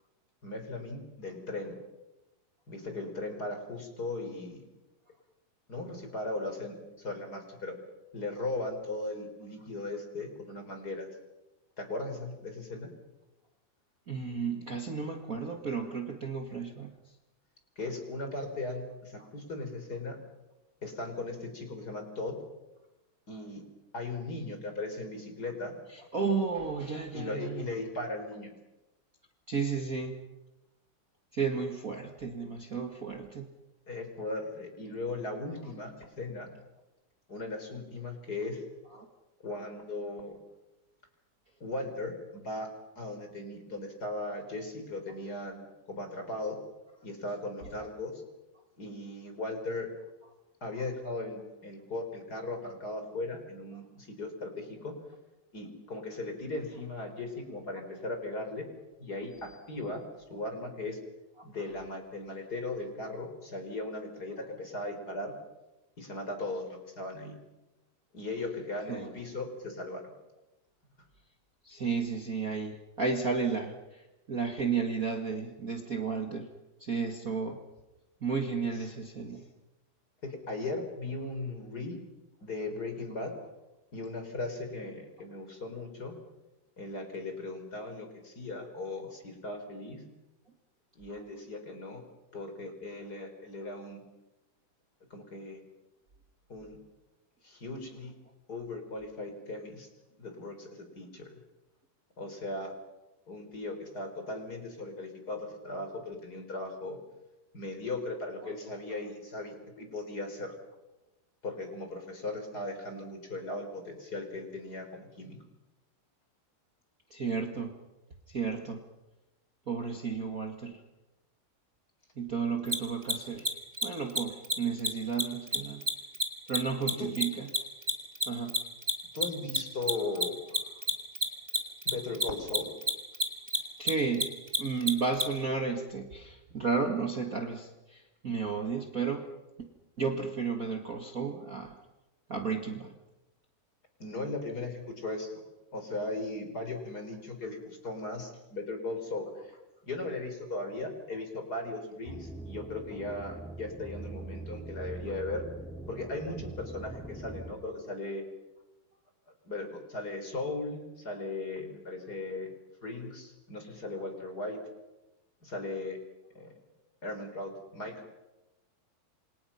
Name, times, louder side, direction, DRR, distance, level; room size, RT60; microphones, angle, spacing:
voice 1, 0.4-1.7 2.7-4.6 5.7-7.7 8.1-11.1 11.8-12.9 17.8-20.2 20.8-22.4 23.3-23.6 23.9-25.8 27.1-28.5 33.9-36.5 37.3-38.6 39.4-40.4 41.6-42.7 43.0-46.6 47.0-48.2 48.8-49.9 50.6-55.0 55.5-58.7 59.0-61.0 61.4-65.3 66.0-67.4 68.1-70.1 78.7-78.9 80.2-82.0 82.4-83.3 83.9-86.1 86.8-90.0 91.0-92.0 92.3-94.0 95.1-95.6 96.5-96.8 97.4-98.1 98.5-99.9 100.2-101.3 102.2-102.7 103.3-107.0 107.5-110.5 111.4-115.4 127.0-127.1 129.1-130.4 131.8-132.7 144.0-145.4 145.7-149.5 149.8-155.4 155.9-158.2 159.4-162.5 162.8-164.6 165.4-166.0 166.3-166.5 167.0-168.0, left 2 dB, 25° left, 5 dB, 4.3 m, -38 dB
voice 2, 14.1-16.9 25.9-27.7 29.5-30.1 31.3-33.5 38.9-39.0 68.9-69.1 71.6-76.5 76.8-77.6 78.2-79.4 104.3-104.4 108.4-108.5 117.1-117.7 118.3-118.8 119.7-120.8 122.1-123.5 123.8-125.8 126.5-127.5 128.3-128.6 133.8-134.3 134.6-139.3 139.6-139.7 140.0-141.7 142.3-142.9, right 5 dB, 60° right, 3 dB, 0.8 m, -33 dB
Mechanisms, 122.7-122.8 123.0-123.1 123.4-123.5 123.7-123.8 124.1-124.2 124.4-124.5 124.8-124.9 125.2-127.9 128.2-135.2, right 1 dB, 15° right, 1.8 m, -28 dB
sound 1, 152.0-157.5, right 2 dB, ahead, 2.2 m, -42 dB
28.0 x 26.5 x 5.8 m, 1.0 s
omnidirectional pair, 4.8 m